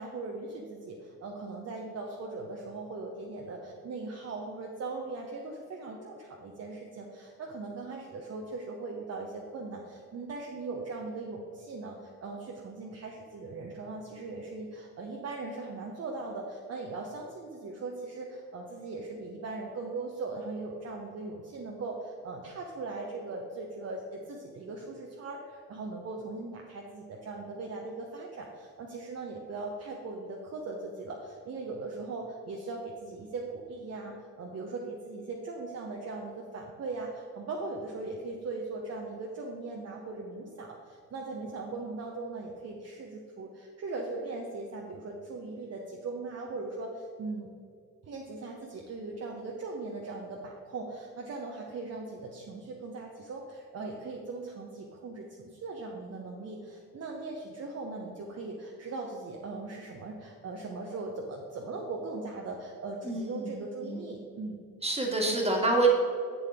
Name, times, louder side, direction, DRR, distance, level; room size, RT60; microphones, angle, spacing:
voice 1, 0.0-47.5 48.0-64.6, right 3 dB, 35° right, 0 dB, 1.0 m, -39 dB
voice 2, 63.0-64.1 64.8-65.9, right 2 dB, 15° right, 1 dB, 1.8 m, -28 dB
8.2 x 7.0 x 3.6 m, 2.3 s
figure-of-eight pair, 45°, 46 cm